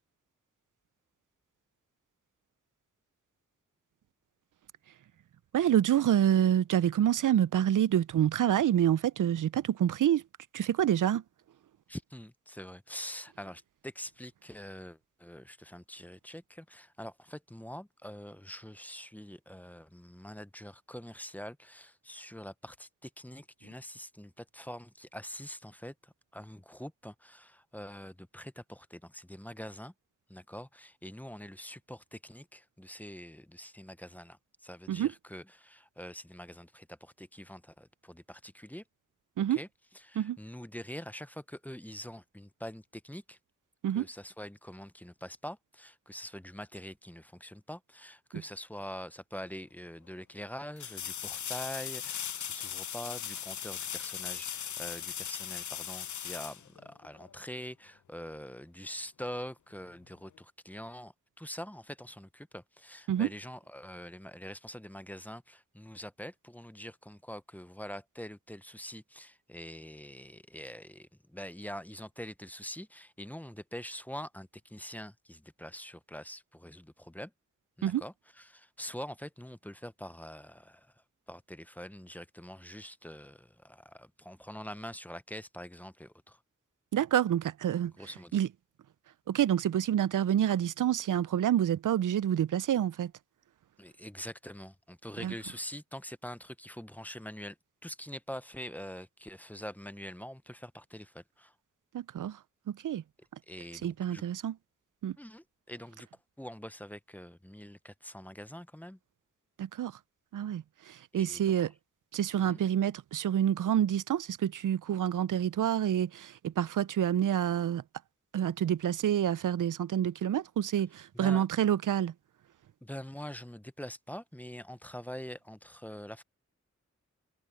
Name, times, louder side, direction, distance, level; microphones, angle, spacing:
voice 1, 5.5-10.2 10.5-11.2 34.9-35.1 39.4-39.6 40.2-40.4 43.8-44.1 48.3-48.4 63.1-63.3 77.8-78.0 86.9-87.9 88.3-88.5 89.3-93.1 95.2-95.3 101.9-102.4 102.7-103.0 103.8-104.6 105.0-105.2 109.6-110.0 110.3-111.7 112.1-117.8 118.3-122.1, right 10 dB, 80° right, 0.5 m, -27 dB
voice 2, 11.9-29.9 30.3-38.8 39.5-39.7 39.9-43.4 43.9-77.3 77.8-80.9 81.3-86.4 88.0-88.4 93.8-97.6 97.8-101.5 103.5-104.2 105.2-106.1 106.4-109.0 111.1-111.4 112.4-112.6 121.1-121.4 122.8-126.2, equal, 5° left, 0.7 m, -45 dB
sound 1, 49.4-49.5 50.8-57.4 60.2-60.3, left 9 dB, 70° left, 0.6 m, -38 dB
wide cardioid pair, 65°, 30 cm